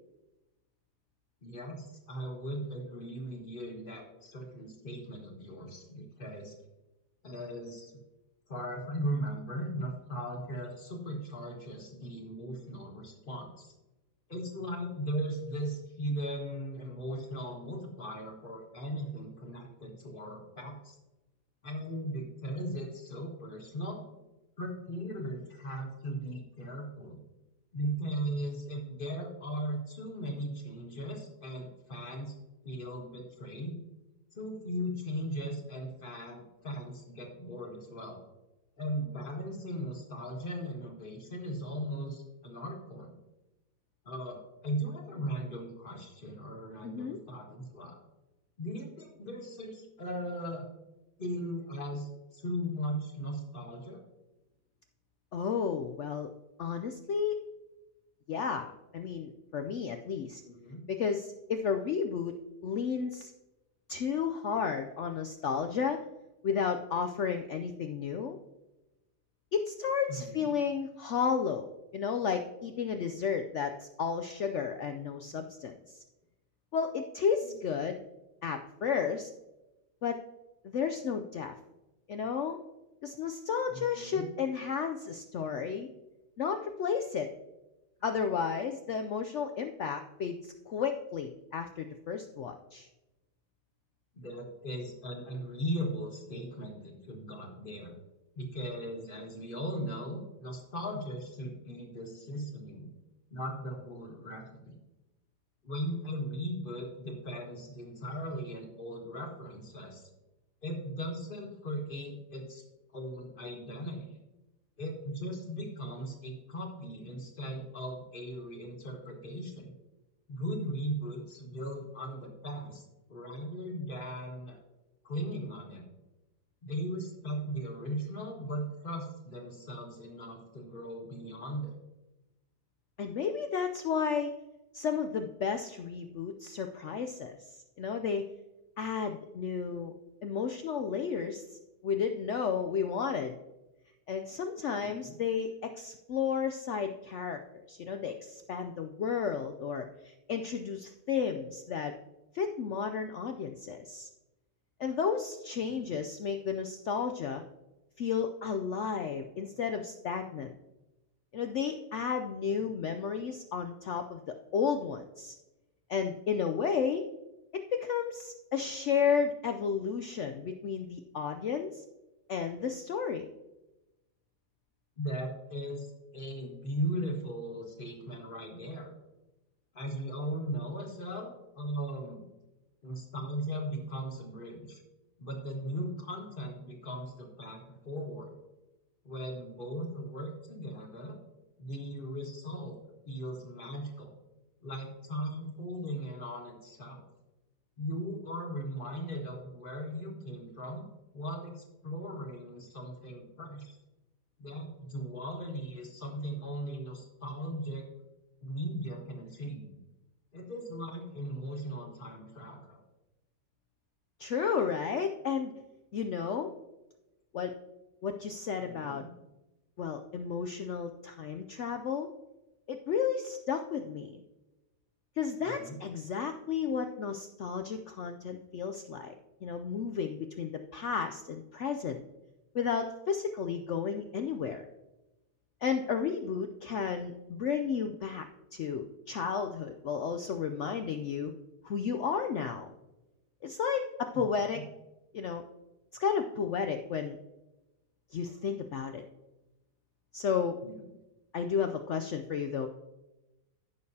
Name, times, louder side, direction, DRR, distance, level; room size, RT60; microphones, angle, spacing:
voice 1, 1.4-6.5 7.2-7.9 8.5-13.7 14.3-20.9 21.6-24.0 24.6-27.2 27.7-32.3 32.6-33.8 34.3-38.2 38.8-43.1 44.0-48.0 48.6-50.7 51.2-54.0 60.4-60.8 70.1-70.4 77.4-77.6 83.7-84.3 94.1-98.0 98.3-102.9 103.3-104.8 105.6-110.0 110.6-112.6 112.9-114.2 114.8-119.7 120.3-122.8 123.1-124.6 125.0-125.9 126.6-131.8 144.8-145.2 155.7-156.0 162.5-162.8 175.0-175.9 176.1-178.9 179.7-182.2 182.8-184.8 185.2-188.3 189.0-191.2 191.6-192.8 193.0-194.2 194.6-197.0 197.8-200.8 201.1-203.8 204.4-207.8 208.4-209.8 210.3-212.8 218.6-219.1 225.4-225.8 244.1-244.5 250.6-250.8, equal, 30° left, 1 dB, 1.7 m, -38 dB
voice 2, 46.8-47.2 55.3-56.3 56.6-57.4 58.3-60.4 60.9-62.3 62.6-63.3 63.9-66.0 66.4-68.4 69.5-76.0 76.7-78.0 78.4-79.3 80.0-80.2 80.6-81.5 82.1-82.6 83.0-85.9 86.4-87.3 88.0-92.9 133.0-134.3 134.7-138.3 138.8-139.9 140.2-143.3 144.1-147.4 147.7-151.9 152.3-154.1 154.8-157.4 158.0-160.5 161.3-165.4 165.9-167.0 167.5-171.8 172.3-173.3 214.2-215.5 215.9-216.5 217.3-217.5 218.0-219.0 219.8-222.1 222.7-224.2 225.2-229.1 229.4-232.0 232.5-234.7 235.6-238.3 238.5-241.3 241.6-242.7 243.4-244.6 245.1-245.4 245.9-247.2 248.1-249.0 250.1-250.6 251.3-252.7, left 6 dB, 85° left, 6 dB, 0.6 m, -33 dB
15.0 x 6.6 x 2.7 m, 1.0 s
omnidirectional pair, 1.8 m